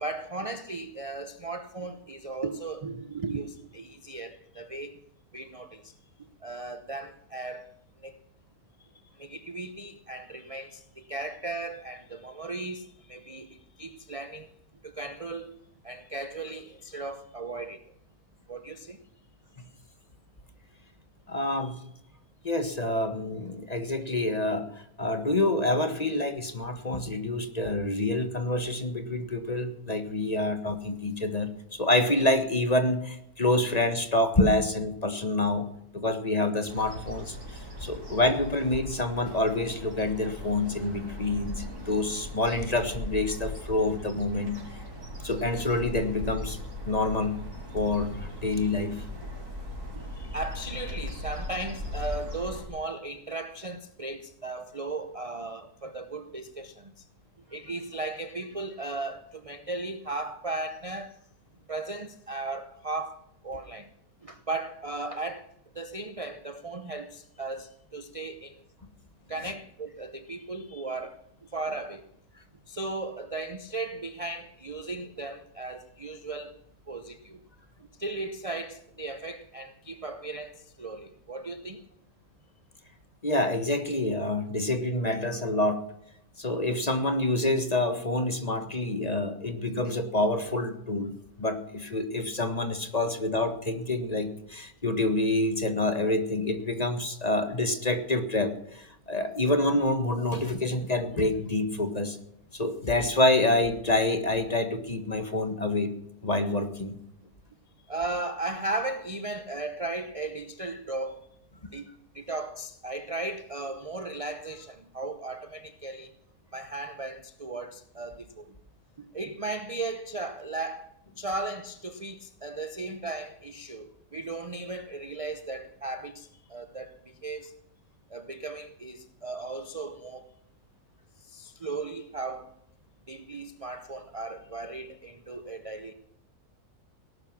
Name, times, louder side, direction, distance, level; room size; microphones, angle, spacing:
voice 1, 0.0-4.9 5.3-5.8 6.4-7.7 8.0-8.1 9.2-14.5 14.8-15.5 15.8-17.8 18.5-19.0 50.2-56.9 57.5-61.1 61.7-63.2 63.4-63.9 64.2-65.5 65.8-68.6 69.3-71.2 71.5-72.0 72.7-76.5 76.9-77.4 78.0-81.8 107.9-111.2 111.7-111.9 112.1-116.1 116.5-118.4 119.0-120.9 121.2-126.9 127.2-127.5 128.1-130.3 131.3-132.5 133.1-135.9, right 2 dB, 30° right, 0.7 m, -36 dB
voice 2, 21.3-21.8 22.4-24.7 25.0-35.7 35.9-44.6 45.2-46.6 46.8-47.4 47.7-49.0 83.2-85.8 86.4-102.2 102.5-105.9 106.2-107.0, left 2 dB, 25° left, 1.6 m, -27 dB
sound 1, 36.7-52.7, left 1 dB, 80° right, 4.7 m, -39 dB
18.5 x 11.5 x 6.1 m
omnidirectional pair, 1.6 m